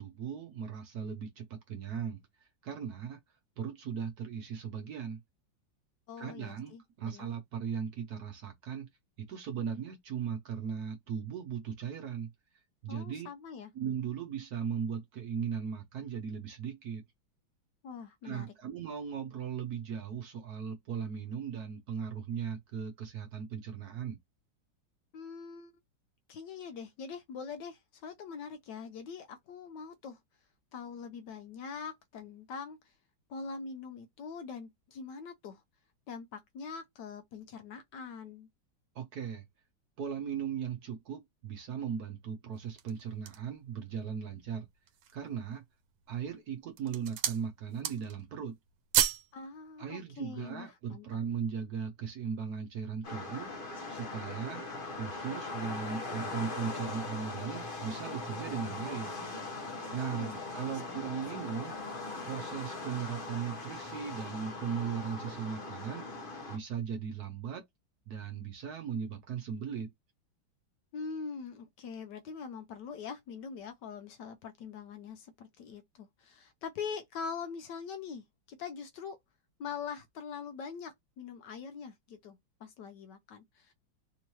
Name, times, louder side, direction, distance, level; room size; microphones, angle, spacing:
voice 1, 0.0-3.2 3.6-5.2 6.2-8.9 9.2-12.3 12.8-13.3 13.7-17.0 18.2-24.2 38.9-39.4 40.0-44.7 45.1-45.6 46.1-48.6 49.8-54.6 55.0-59.1 59.9-61.7 62.2-66.0 66.5-67.6 68.1-69.9, right 7 dB, 65° right, 1.0 m, -38 dB
voice 2, 6.1-7.3 12.9-13.7 17.8-18.5 25.1-25.7 26.3-30.2 30.7-32.9 33.3-35.6 36.1-38.5 49.3-51.1 60.1-60.3 60.7-61.0 70.9-79.2 79.6-83.7, left 5 dB, 70° left, 1.2 m, -43 dB
sound 1, 42.6-43.6 44.2-44.3 44.7-45.3 46.0-46.3 46.7-47.4 47.7-48.2 48.5-49.3 49.6-49.8, right 10 dB, 85° right, 1.4 m, -32 dB
sound 2, 53.0-66.6, left 3 dB, 35° left, 1.0 m, -40 dB
3.5 x 2.9 x 2.9 m
omnidirectional pair, 2.2 m